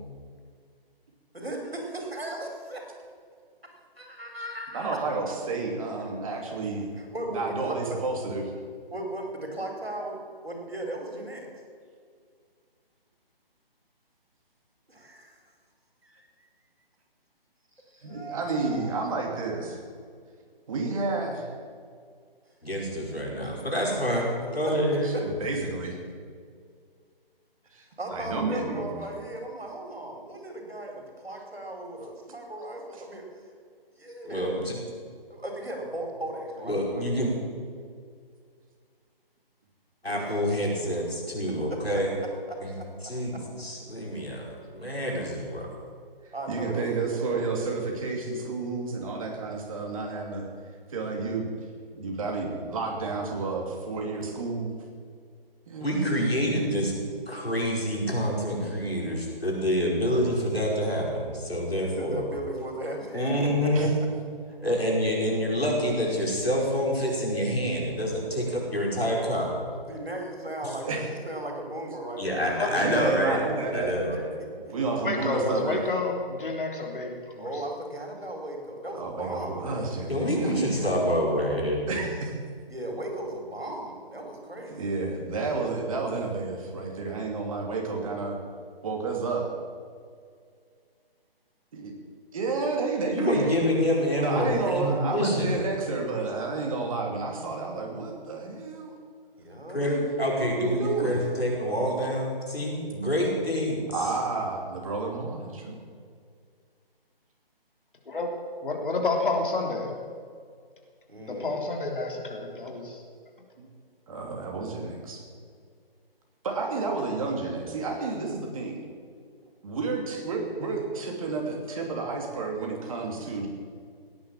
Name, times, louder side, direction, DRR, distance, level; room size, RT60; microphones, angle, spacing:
voice 1, 1.3-2.9 3.6-3.7 4.0-5.0 7.0-8.0 8.9-11.5 14.9-15.4 16.0-16.3 17.9-19.0 23.4-23.9 24.1-24.2 24.9-25.2 28.0-33.4 34.0-34.7 35.3-37.4 40.1-40.4 41.7-42.9 46.3-47.4 61.8-63.1 63.4-63.7 64.0-64.1 69.9-73.1 73.8-74.2 77.4-80.1 82.7-84.9 94.4-95.0 99.4-99.8 111.1-111.7 123.0-123.3, right 1 dB, 85° right, 2 dB, 4.5 m, -37 dB
voice 2, 4.7-6.9 7.3-8.5 18.0-19.8 20.7-21.5 25.0-26.0 27.7-27.8 28.1-29.0 46.5-50.5 50.9-51.5 51.9-54.7 55.7-56.2 63.7-63.9 70.8-71.1 72.8-73.9 74.6-75.8 78.9-80.9 81.6-82.4 84.7-88.4 88.8-89.5 91.7-91.9 92.3-93.5 94.2-98.9 99.8-100.1 100.4-101.2 103.9-105.8 113.6-113.7 114.1-115.2 116.4-118.8 119.6-123.5, right 3 dB, 35° right, 1 dB, 2.8 m, -31 dB
voice 3, 22.6-25.1 34.2-34.8 36.6-37.4 40.0-42.1 42.6-42.8 43.0-44.5 44.7-45.7 55.8-56.9 57.3-62.2 63.1-64.1 64.6-69.6 70.6-70.7 72.2-73.4 73.7-74.3 80.1-81.9 93.1-95.5 99.7-103.9, equal, 90° left, -1 dB, 5.5 m, -27 dB
voice 4, 75.0-77.6 108.1-108.3 108.6-109.9 111.3-113.0, left 3 dB, 60° left, 1 dB, 3.5 m, -29 dB
17.5 x 10.5 x 7.5 m, 2.1 s
figure-of-eight pair, 150°, 30 cm